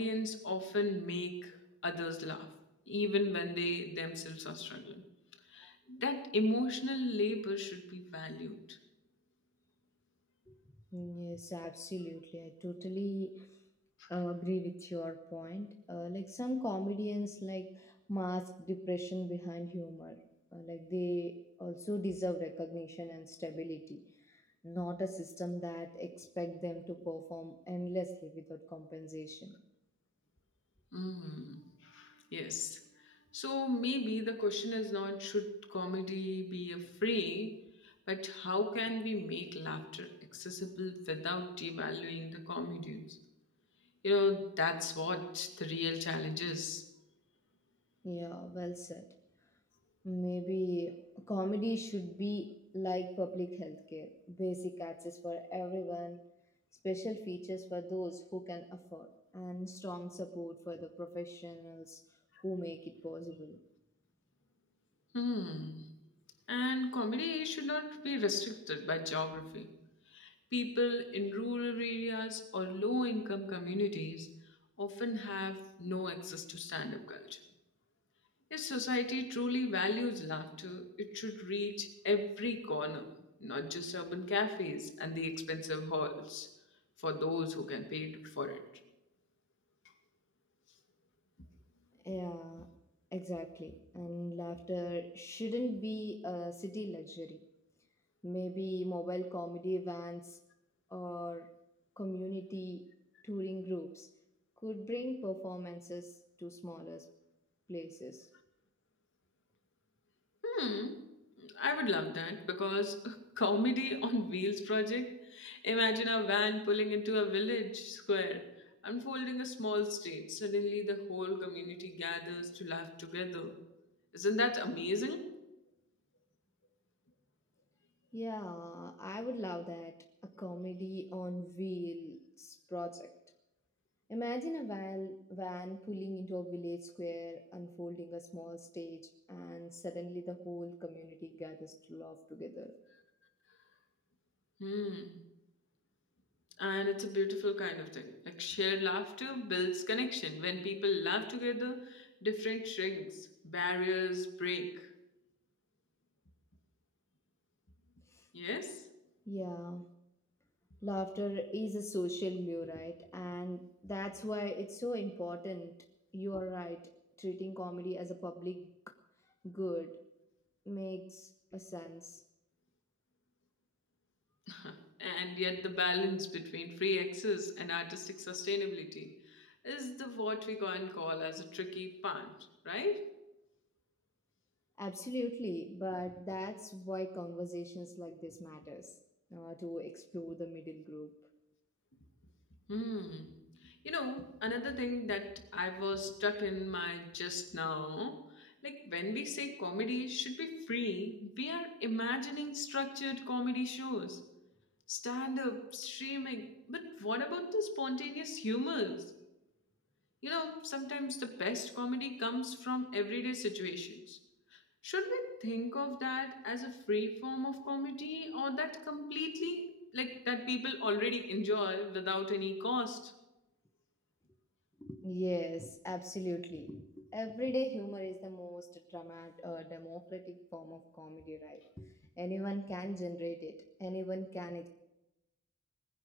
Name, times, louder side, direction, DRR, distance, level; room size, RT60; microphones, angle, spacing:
voice 1, 0.0-1.6 1.8-2.5 2.9-5.0 5.5-8.8 14.0-14.1 30.9-37.5 37.8-43.2 44.0-46.8 65.1-65.8 66.5-69.7 70.1-74.3 74.8-77.4 78.5-83.1 83.4-86.5 87.0-88.6 110.4-111.0 111.4-118.5 118.8-123.5 124.1-125.3 144.6-145.2 146.6-154.9 158.3-158.8 174.5-182.3 182.6-183.0 192.7-193.3 193.6-204.2 204.9-209.0 210.2-214.2 214.5-219.7 219.9-223.1, left 2 dB, 60° left, 6 dB, 2.3 m, -36 dB
voice 2, 10.9-13.6 14.1-20.2 20.5-21.3 21.6-24.0 24.3-29.5 48.0-49.0 50.0-52.5 52.7-56.2 56.8-59.1 59.3-62.0 62.4-63.6 92.0-92.7 93.1-97.4 98.2-100.4 100.9-101.5 102.0-102.8 103.2-104.1 104.6-106.1 106.4-107.1 107.7-108.3 128.1-129.9 130.4-133.1 134.1-139.0 139.3-142.7 158.1-158.3 159.3-159.8 160.8-165.7 166.1-166.8 167.2-168.7 169.4-169.9 170.7-172.2 184.8-188.9 189.3-191.1 224.8-233.5 233.8-234.7, equal, 15° left, 5 dB, 1.0 m, -40 dB
20.5 x 10.0 x 6.6 m, 0.90 s
head